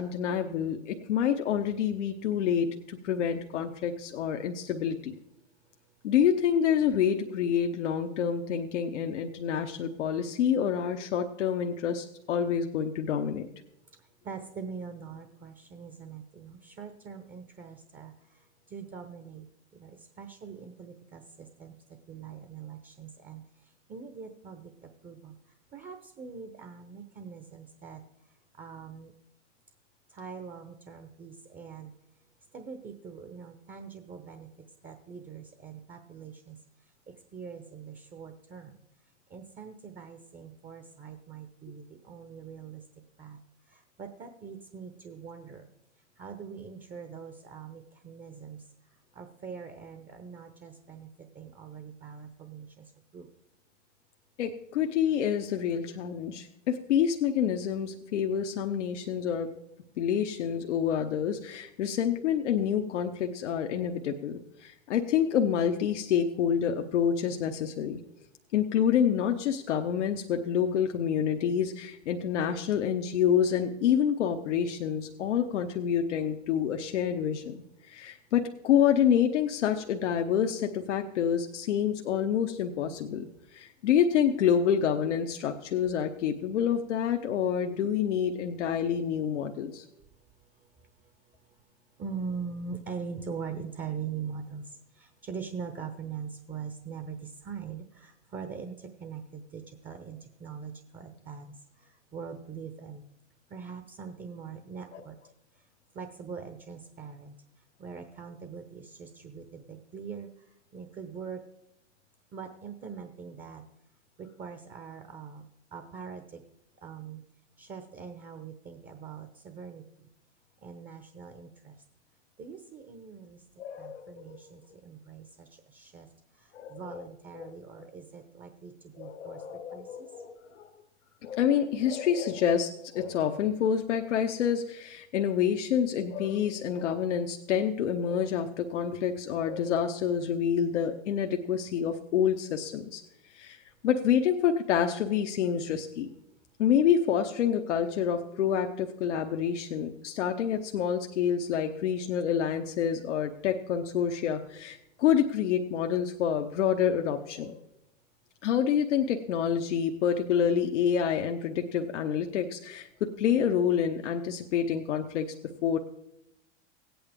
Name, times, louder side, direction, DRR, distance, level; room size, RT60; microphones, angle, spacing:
voice 1, 0.0-5.1 6.0-13.5 54.4-59.5 60.0-68.0 68.5-77.6 77.8-89.8 104.9-105.0 123.6-124.4 126.5-127.1 127.3-127.5 129.0-130.7 131.2-143.0 143.3-146.1 146.6-157.6 158.4-165.3 165.6-165.8, left 8 dB, 75° left, 5 dB, 0.9 m, -28 dB
voice 2, 14.2-18.1 18.7-19.5 19.7-21.7 22.1-23.4 23.9-24.7 25.0-25.3 25.7-28.0 28.6-29.1 30.1-31.9 32.5-34.5 34.8-36.6 37.3-38.7 39.3-42.8 43.2-43.4 44.0-45.6 46.2-48.6 49.1-51.1 51.3-52.8 53.1-53.3 92.0-94.6 95.0-98.7 99.0-101.5 102.1-103.0 103.5-105.1 105.9-107.3 107.8-110.3 110.7-111.4 112.3-113.6 114.2-115.4 115.7-116.4 116.8-117.2 117.6-119.8 120.6-121.7 122.4-123.4 123.8-125.5 125.7-126.1 126.7-129.4 129.7-129.9, right 6 dB, 25° right, 7 dB, 1.1 m, -42 dB
17.0 x 8.7 x 3.6 m, 0.84 s
hypercardioid pair, 105°, 36 cm